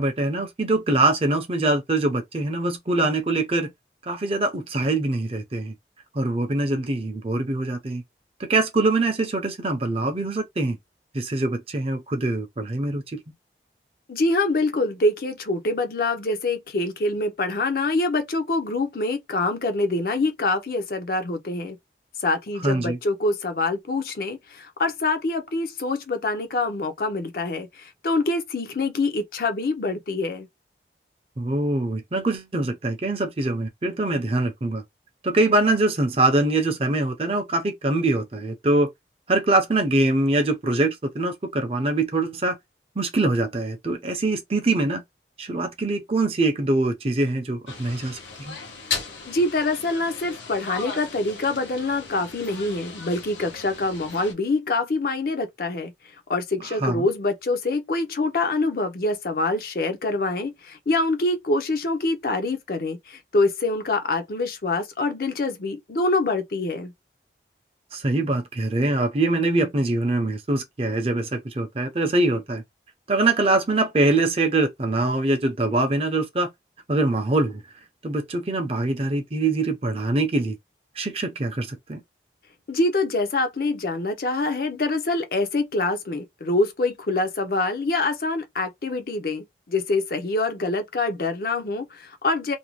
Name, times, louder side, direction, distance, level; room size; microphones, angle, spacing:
voice 1, 0.0-3.7 4.1-5.7 6.1-8.0 8.4-10.8 11.1-13.2 22.6-23.0 31.4-34.8 35.2-38.9 39.3-42.6 43.0-45.0 45.4-48.6 56.8-57.1 67.9-72.6 73.1-76.5 76.9-77.6 78.0-80.6 81.0-82.0, right 2 dB, 35° right, 0.5 m, -23 dB
voice 2, 14.1-21.8 22.2-30.5 49.2-55.9 56.3-66.9 82.7-92.6, left 2 dB, 55° left, 0.5 m, -25 dB
sound 1, 47.7-54.3, left 5 dB, 90° left, 0.8 m, -36 dB
2.5 x 2.1 x 3.0 m
head